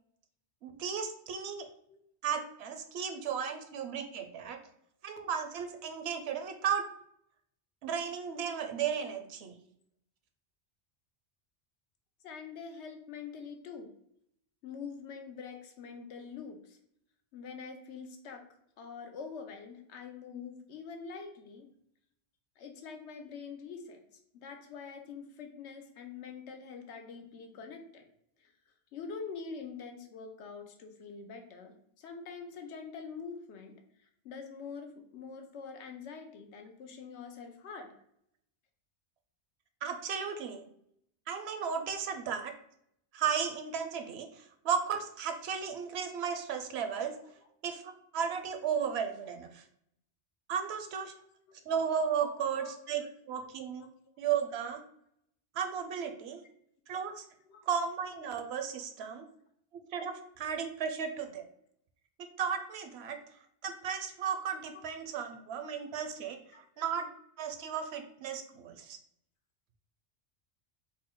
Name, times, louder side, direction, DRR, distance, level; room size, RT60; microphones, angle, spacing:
voice 1, 0.6-1.7 2.2-4.6 5.0-6.8 7.8-9.6 39.8-40.7 41.3-42.5 43.1-47.1 47.6-49.6 50.5-51.1 51.7-53.9 54.2-54.8 55.5-56.4 56.9-57.2 57.6-59.2 59.9-61.4 62.4-63.2 63.6-67.1 67.4-69.0, right 7 dB, 70° right, 6 dB, 0.8 m, -34 dB
voice 2, 12.2-13.9 14.6-16.8 17.3-18.4 18.8-21.7 22.6-24.0 24.3-28.1 28.4-28.5 28.9-33.7 34.2-38.0 49.2-49.3 51.5-51.6 52.2-52.7 53.0-53.1 53.8-53.9 57.5-57.6 64.7-64.8 66.5-66.6, left 5 dB, 90° left, 5 dB, 0.9 m, -45 dB
3.7 x 2.1 x 3.7 m, 0.72 s
omnidirectional pair, 1.1 m